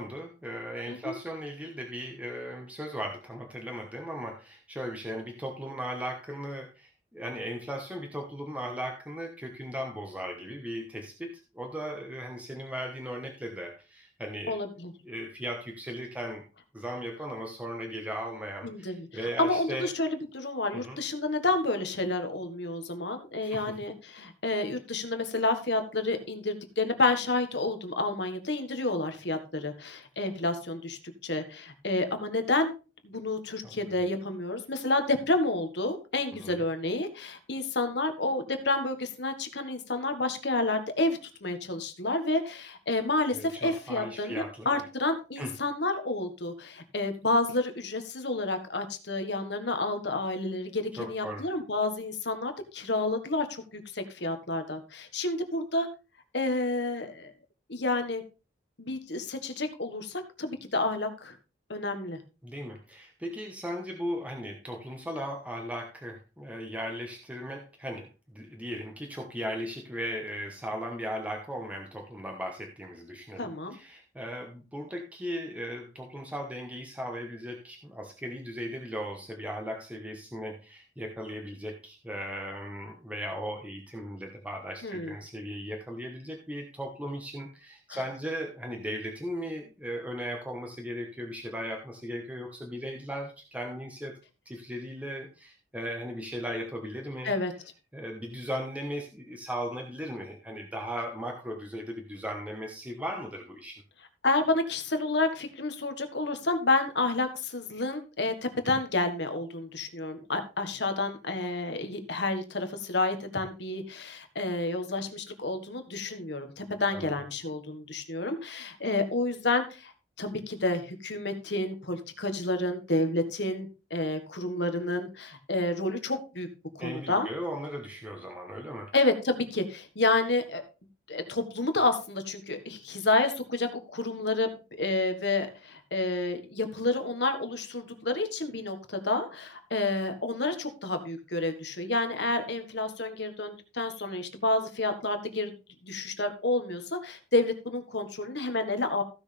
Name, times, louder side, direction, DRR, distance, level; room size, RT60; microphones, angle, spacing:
voice 1, 0.0-14.6 15.0-16.4 16.7-19.9 20.7-21.0 23.4-23.8 33.6-33.8 36.4-36.6 43.3-44.8 45.4-45.5 51.0-51.4 62.4-94.1 94.4-97.3 97.9-103.8 116.9-117.1 126.8-128.9, equal, 10° right, 2 dB, 1.2 m, -37 dB
voice 2, 0.9-1.2 14.5-14.9 18.6-19.1 19.4-32.7 33.0-55.9 56.3-57.3 57.7-58.2 58.8-61.4 61.7-62.2 73.4-73.7 84.8-85.1 87.9-88.0 97.2-97.5 104.2-119.9 120.2-126.5 126.8-127.3 128.9-130.6 131.1-134.5 134.8-145.5 145.8-149.0, left 2 dB, 65° left, 7 dB, 1.5 m, -29 dB
15.5 x 6.3 x 3.4 m, 0.31 s
head